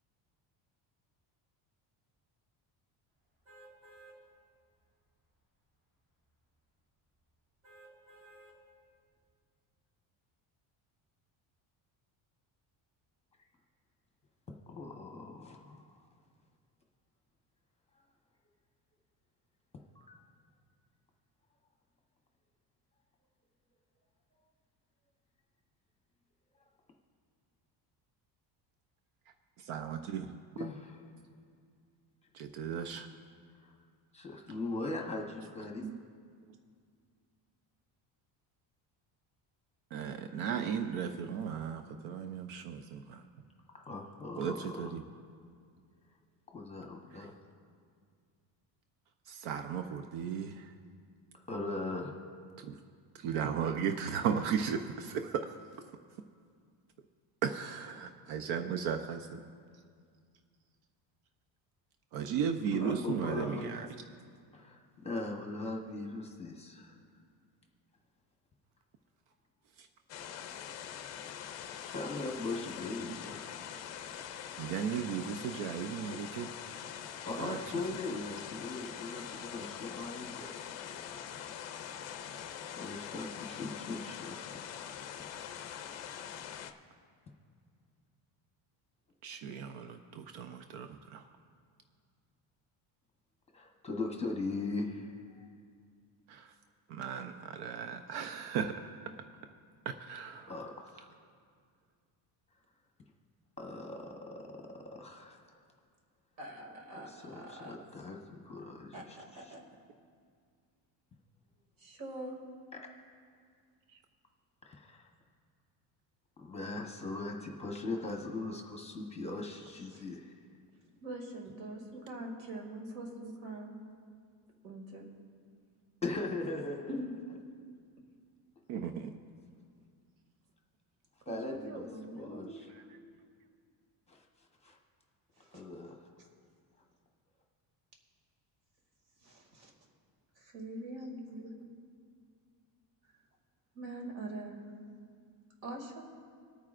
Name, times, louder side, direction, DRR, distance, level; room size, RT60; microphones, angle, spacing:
sound 1, 3.4-4.2 4.7-4.8 7.6-8.6 9.1-9.2, right 2 dB, 30° right, 2.7 m, -56 dB
voice 1, 14.7-15.9 19.9-20.1 30.6-31.0 34.1-35.9 43.9-44.9 46.5-47.3 51.5-52.1 62.7-63.7 64.5-67.0 71.5-73.7 77.2-80.7 82.7-85.1 93.5-95.5 97.1-97.2 100.5-101.1 103.6-104.6 104.9-105.4 107.1-108.2 108.4-109.2 109.4-109.5 112.7-112.8 114.6-115.1 116.4-120.3 126.0-126.9 131.3-131.9 132.2-132.6 134.1-134.3 134.6-134.8 135.5-136.1, left 2 dB, 15° left, 1 dB, 0.8 m, -40 dB
voice 2, 29.6-30.3 30.6-30.7 32.3-33.1 35.8-36.0 39.9-43.2 44.4-45.0 49.3-50.7 52.6-52.8 53.1-55.6 57.4-59.4 62.1-63.9 69.8-69.9 74.6-76.5 77.4-77.6 89.2-91.2 96.3-96.5 96.9-98.9 100.0-100.5 128.7-129.1, right 7 dB, 85° right, 7 dB, 0.7 m, -36 dB
sound 2, 70.1-86.7, left 9 dB, 35° left, 0.4 m, -44 dB
voice 3, 106.4-107.8 108.9-109.6 111.8-112.4 119.6-120.0 121.0-123.8 124.6-125.1 126.9-127.1 131.3-132.7 135.4-135.6 139.2-139.7 140.4-141.7 143.7-144.6 145.6-146.0, right 1 dB, 70° right, 1 dB, 2.5 m, -43 dB
26.0 x 9.1 x 2.5 m, 2.1 s
cardioid pair, 175°, 48 cm